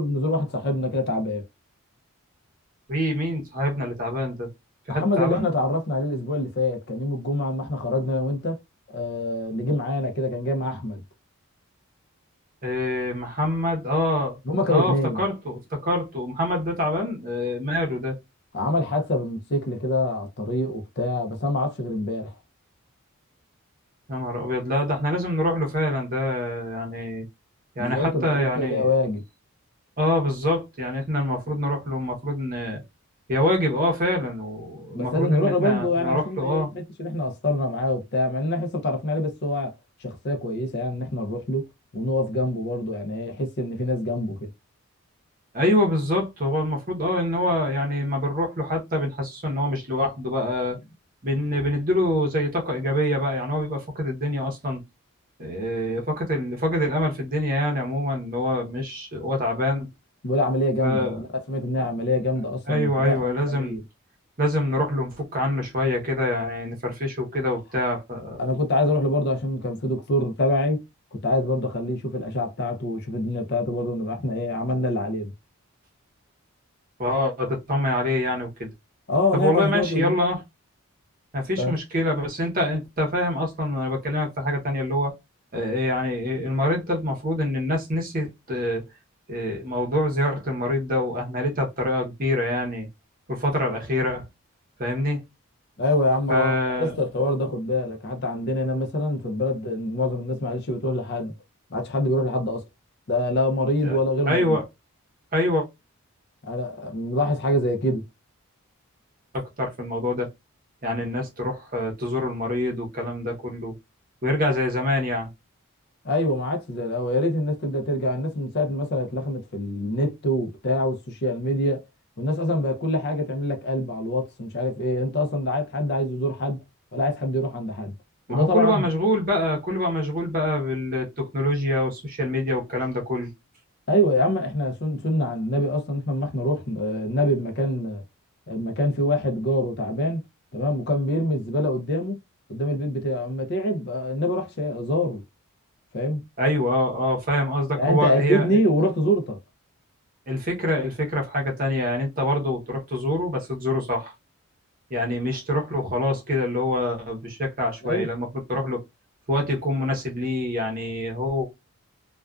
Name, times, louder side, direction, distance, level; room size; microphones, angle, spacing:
voice 1, 0.0-1.4 4.9-8.6 8.9-11.0 14.5-15.2 18.5-22.4 27.8-29.2 34.9-39.7 40.0-41.7 41.9-44.5 60.2-63.8 68.4-70.9 71.1-75.3 79.1-80.1 81.6-81.7 95.8-101.3 101.7-102.6 103.1-104.6 106.4-108.0 116.0-121.8 122.2-126.6 126.9-127.9 128.3-128.8 133.9-138.0 138.5-140.2 140.5-142.2 142.5-145.2 145.9-146.3 147.8-149.4 157.8-158.1, left 1 dB, 45° left, 0.5 m, -25 dB
voice 2, 2.9-4.5 4.9-5.5 12.6-14.4 14.7-18.2 24.1-27.2 27.8-28.9 30.0-32.8 33.3-36.7 45.5-50.8 51.2-54.8 55.4-59.9 60.8-61.2 61.8-61.9 62.7-63.8 64.4-68.4 77.0-78.7 79.3-80.4 81.3-85.1 85.5-88.8 89.3-92.9 93.3-94.2 94.8-95.2 96.3-96.9 103.8-104.0 104.3-104.6 105.3-105.6 109.3-110.3 110.8-113.7 114.2-115.3 128.3-133.3 146.4-148.6 150.3-154.1 154.9-158.8 159.3-161.5, left 1 dB, 40° right, 0.7 m, -25 dB
2.4 x 2.2 x 2.2 m
head